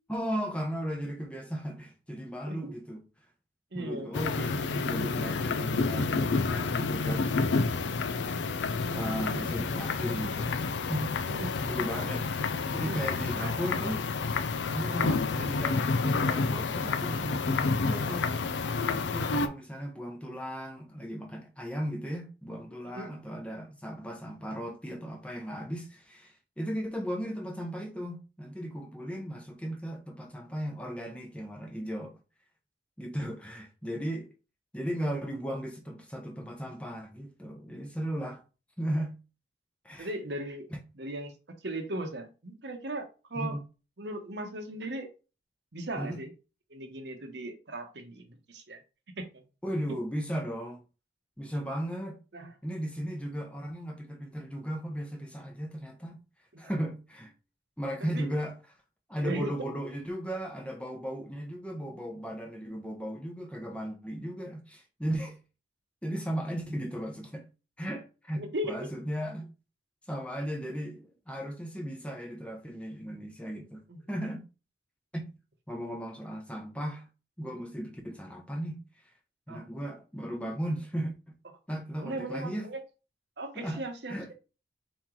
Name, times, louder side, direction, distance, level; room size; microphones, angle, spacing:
voice 1, 0.1-3.0 3.7-7.3 8.9-10.5 10.8-11.1 11.6-12.3 12.7-14.0 14.7-18.3 18.9-32.1 33.0-34.3 34.7-38.4 38.8-39.2 39.8-40.1 40.7-40.8 43.3-43.6 46.0-46.2 49.6-50.8 51.4-52.2 52.6-56.2 56.6-57.3 57.8-58.5 59.1-65.4 66.0-67.5 67.8-69.5 70.1-73.8 74.1-74.4 75.1-75.3 75.7-77.0 77.4-78.8 79.5-81.4 81.7-82.7 83.5-83.8 84.1-84.3, equal, 5° left, 0.8 m, -36 dB
voice 2, 3.7-4.1 9.3-9.5 11.3-11.5 12.8-13.6 14.9-15.2 22.9-23.2 40.0-40.7 41.0-41.3 41.6-43.6 44.0-45.1 45.7-46.3 46.7-48.8 49.2-49.4 49.9-50.0 52.3-52.5 56.5-56.7 58.0-58.3 59.2-59.5 68.4-68.9 73.9-74.0 79.5-79.6 82.0-82.8 83.4-84.3, right 1 dB, 75° right, 0.9 m, -38 dB
sound 1, 4.1-19.5, left 4 dB, 85° left, 0.5 m, -29 dB
4.4 x 3.0 x 3.7 m
head